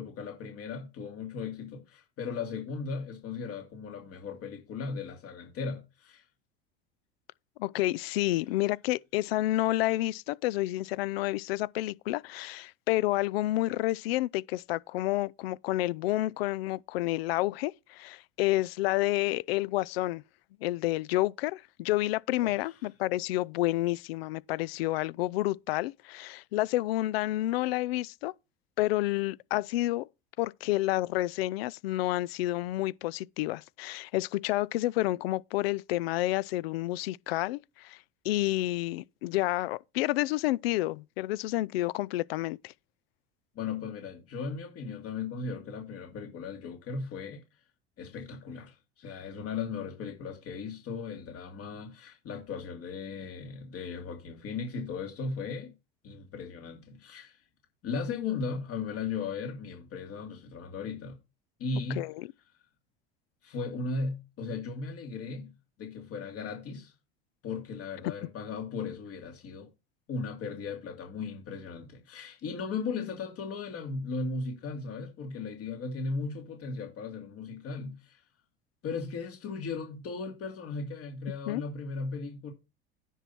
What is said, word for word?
época. La primera tuvo mucho éxito, pero la segunda es considerada como la mejor película de la saga entera. Ok, sí, mira que esa no la he visto, te soy sincera, no he visto esa película, pero algo muy reciente que está como, como con el boom, como con el auge, es la de El Guasón, el del Joker. Yo vi la primera, me pareció buenísima, me pareció algo brutal. La segunda no la he visto, pero l- ha sido porque las reseñas no han sido muy positivas. He escuchado que se fueron como por el tema de hacer un musical y ya pierde su sentido, pierde su sentido completamente. Bueno, pues mira, yo en mi opinión también considero que la primera película del Joker fue espectacular. O sea, es una de las mejores películas que he visto. El drama, la actuación de, de Joaquín Phoenix y todo esto fue impresionante. La segunda, a mí me la llevó a ver mi empresa donde estoy trabajando ahorita. Ok, Y fue una de, o sea, yo me alegré de que fuera gratis, porque la verdad haber pagado por eso hubiera sido una pérdida de plata muy impresionante. Y no me molesta tanto lo de la- lo del musical, ¿sabes? Porque Lady Gaga tiene mucho potencial para hacer un musical. Pero es que destruyeron todo el personaje que habían creado en ujú, la primera película.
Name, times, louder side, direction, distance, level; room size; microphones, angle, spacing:
voice 1, 0.0-6.3 22.4-22.8 43.5-47.4 48.0-55.7 56.0-57.4 57.8-61.2 61.6-62.0 63.4-65.5 65.8-66.9 67.4-69.7 70.1-78.2 78.8-82.5, left 4 dB, 50° left, 2.7 m, -37 dB
voice 2, 7.6-20.2 20.6-28.3 28.8-30.1 30.4-38.0 38.2-42.7 61.9-62.3 81.5-81.6, left 17 dB, 85° left, 0.5 m, -29 dB
9.9 x 4.6 x 5.6 m
supercardioid pair, 95°, 29 cm